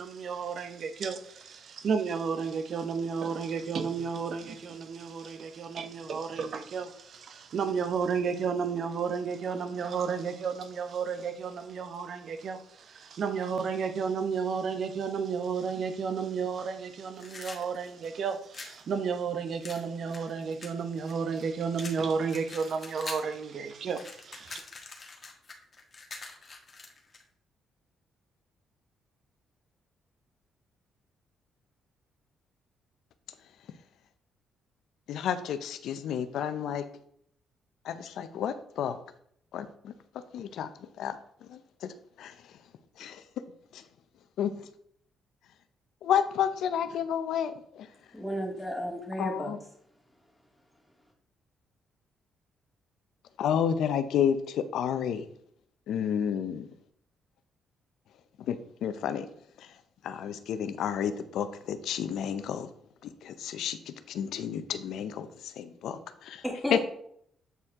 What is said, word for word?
Namyo Renge Kyo, Namyo Renge Kyo, Namyo Renge Kyo, Namyo Renge Kyo, Namyo Renge Kyo, Namyo Renge Kyo, Namyo Renge Kyo, Namyo Renge Kyo, Namyo Renge Kyo, Namyo Renge Kyo, Namyo Renge Kyo, Namyo Renge Kyo, Namyo Renge Kyo, Namyo Renge Kyo, Namyo Renge Kyo, Namyo Renge Kyo, Namyo Renge Kyo, Namyo Renge Kyo, Namyo Renge Kyo, Namyo Renge Kyo, Namyo Renge Kyo. You'll have to excuse me, but I'm like, I was like, what book? What, what book are you talking about? What book did I give away? One of the um, prayer oh. books. Oh, that I gave to Ari. Mm. You're funny. Uh, I was giving Ari the book that she mangled because so she could continue to mangle the same book.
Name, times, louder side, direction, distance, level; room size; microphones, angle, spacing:
voice 1, 0.0-24.6, right 6 dB, 60° right, 0.8 m, -32 dB
sound 1, 17.1-18.8 19.6-21.4 21.8-23.4 23.7-27.2, left 3 dB, 35° left, 1.4 m, -44 dB
voice 2, 35.1-36.8 37.8-39.0 39.5-39.9 40.3-40.7 41.0-41.2 41.5-41.6 42.2-42.3 43.0-43.2 43.7-43.8 44.4-44.5 46.0-47.9 49.2-49.6 53.4-55.2 55.9-56.7 58.5-58.6 58.8-59.3 60.0-62.7 63.2-65.3 65.6-66.4 66.7-66.8, left 8 dB, 80° left, 0.6 m, -30 dB
voice 3, 48.1-49.5 66.4-66.8, equal, 5° left, 2.0 m, -32 dB
8.2 x 4.4 x 3.6 m
cardioid pair, 90°, 0 cm